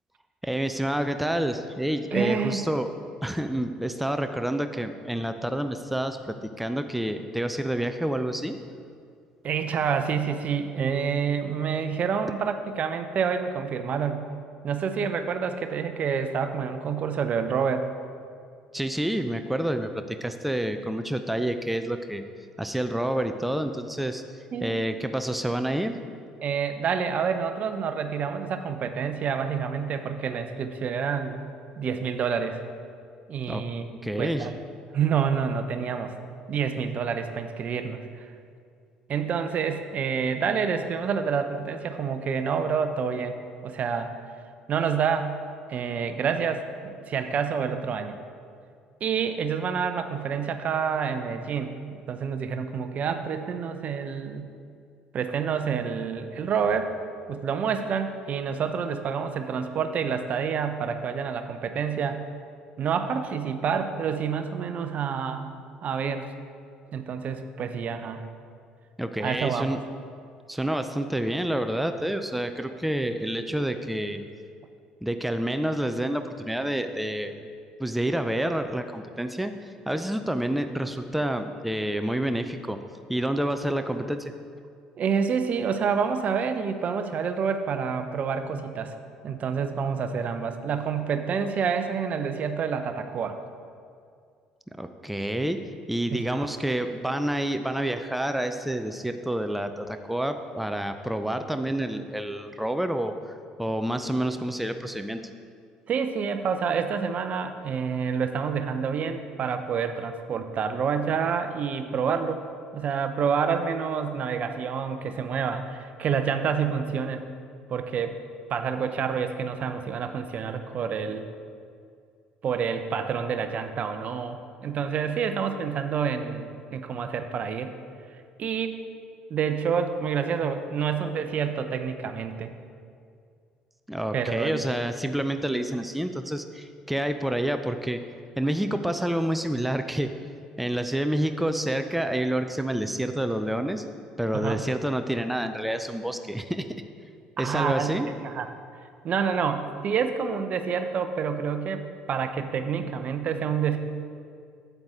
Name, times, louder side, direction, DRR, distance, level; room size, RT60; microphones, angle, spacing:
voice 1, 0.4-2.9 3.2-8.6 18.7-22.2 22.6-26.0 33.5-33.6 34.0-34.5 69.0-69.8 70.5-74.2 75.0-77.5 77.8-79.5 79.9-82.8 83.1-84.3 94.8-95.6 95.9-103.3 103.6-105.2 133.9-138.0 138.4-140.1 140.6-143.8 144.2-146.8 147.4-148.1, right 1 dB, 5° right, 7 dB, 0.5 m, -28 dB
voice 2, 2.1-2.6 9.4-14.3 14.6-17.9 24.5-24.8 26.4-31.4 31.8-32.6 33.3-33.9 34.2-34.5 34.9-36.1 36.5-38.3 39.1-43.4 43.6-44.1 44.7-45.3 45.7-48.2 49.0-51.7 52.1-54.5 55.1-56.9 57.3-62.2 62.8-65.5 65.8-66.2 66.9-68.2 69.2-69.8 85.0-89.0 89.2-93.4 96.1-96.5 105.9-112.4 112.7-117.2 117.7-118.2 118.5-121.2 122.4-127.7 128.4-128.8 129.3-132.5 134.1-134.6 144.3-144.6 147.4-148.5 149.0-151.8 152.1-153.8, right 6 dB, 50° right, 8 dB, 0.6 m, -28 dB
8.7 x 7.9 x 3.6 m, 2.2 s
hypercardioid pair, 60°, 3 cm